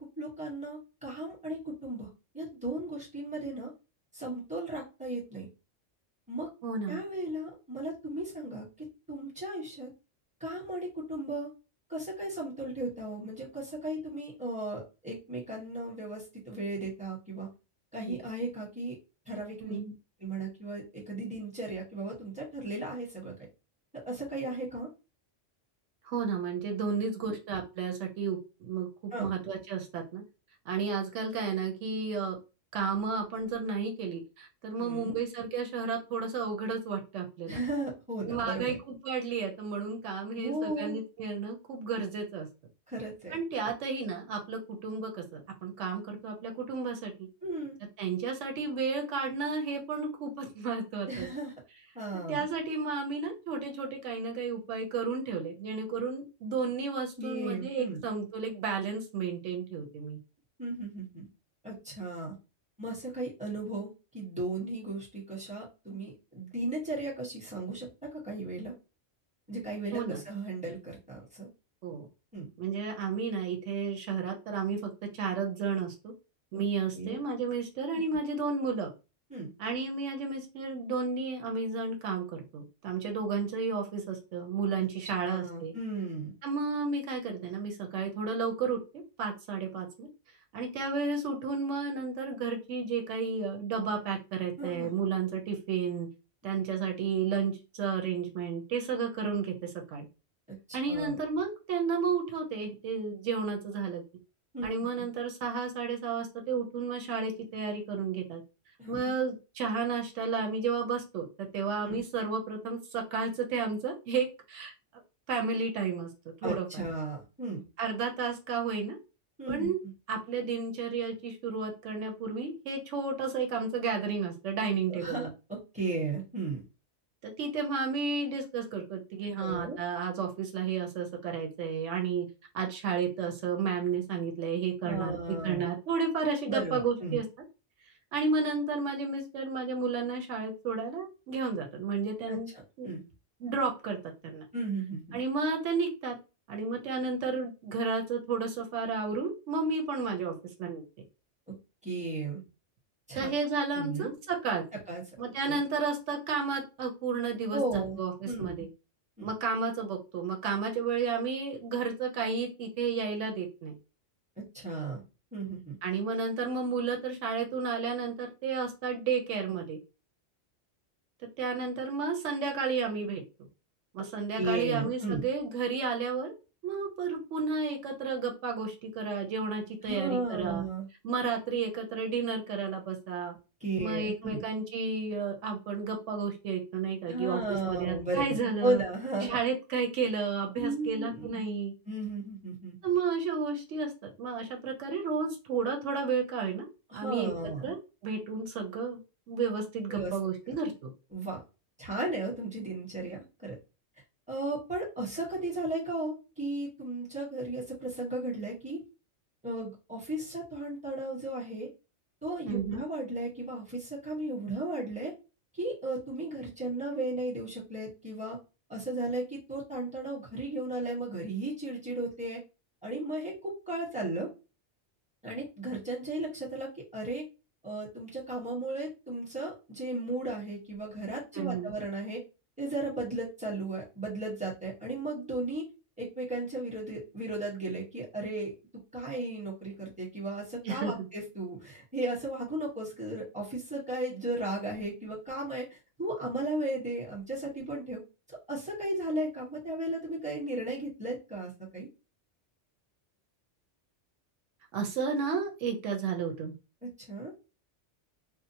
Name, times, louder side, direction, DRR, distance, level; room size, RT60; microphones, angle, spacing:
voice 1, 0.2-2.1 2.3-3.7 4.1-5.5 6.3-6.5 6.9-9.9 10.4-11.5 11.9-17.5 17.9-19.0 19.3-19.8 20.2-23.3 24.0-24.9 27.3-27.4 29.1-29.3 34.8-35.2 37.5-38.7 40.4-41.0 42.9-43.3 47.4-47.8 51.1-51.5 51.9-52.4 57.2-58.0 60.6-61.3 61.6-62.3 62.8-68.7 69.5-71.5 72.3-72.5 76.5-76.6 76.9-77.2 79.3-79.5 85.2-86.3 94.6-94.9 100.7-101.2 104.5-104.7 108.8-109.2 111.8-112.0 116.4-117.6 119.4-119.7 124.9-126.6 129.4-129.8 134.8-135.6 136.5-137.2 142.3-142.4 142.8-143.0 144.5-145.2 151.8-152.4 153.1-153.3 153.7-154.1 154.9-155.0 155.5-155.6 157.5-158.0 158.2-158.7 159.2-159.3 164.5-165.0 165.3-165.7 174.4-175.3 179.8-180.9 183.6-184.4 187.1-189.4 190.5-191.5 191.9-192.8 196.9-197.7 199.9-200.1 201.1-201.4 201.8-203.5 204.3-208.8 209.4-211.7 212.2-215.1 215.5-218.4 218.7-222.4 222.8-224.3 225.2-227.2 227.6-232.2 232.6-235.7 236.0-238.5 238.9-248.0 248.5-251.9 256.8-257.3, right 2 dB, 5° right, -5 dB, 0.9 m, -35 dB
voice 2, 6.6-7.0 18.1-18.2 19.6-19.9 26.1-30.2 30.7-32.4 32.7-37.6 38.2-42.5 43.3-47.3 48.0-51.3 52.3-60.2 69.9-70.2 71.8-72.1 72.6-76.1 76.5-78.9 79.6-85.7 86.4-90.1 90.5-96.1 96.4-100.1 100.7-104.0 104.6-108.4 108.9-114.7 115.3-116.1 116.4-116.8 117.8-119.0 119.5-119.8 120.1-125.3 127.2-132.3 132.5-137.2 138.1-142.5 142.8-142.9 143.4-144.0 144.2-144.4 145.1-146.2 146.5-150.8 153.1-154.6 155.2-158.7 159.2-163.7 165.8-169.8 171.4-173.2 173.9-176.3 176.6-180.6 181.0-183.3 183.8-188.9 189.3-191.7 192.8-196.7 196.9-199.0 199.3-200.9 212.5-212.8 231.3-231.7 240.6-241.1 254.7-256.5, right 5 dB, 85° right, 2 dB, 1.0 m, -32 dB
2.7 x 2.0 x 2.7 m, 0.30 s
omnidirectional pair, 1.2 m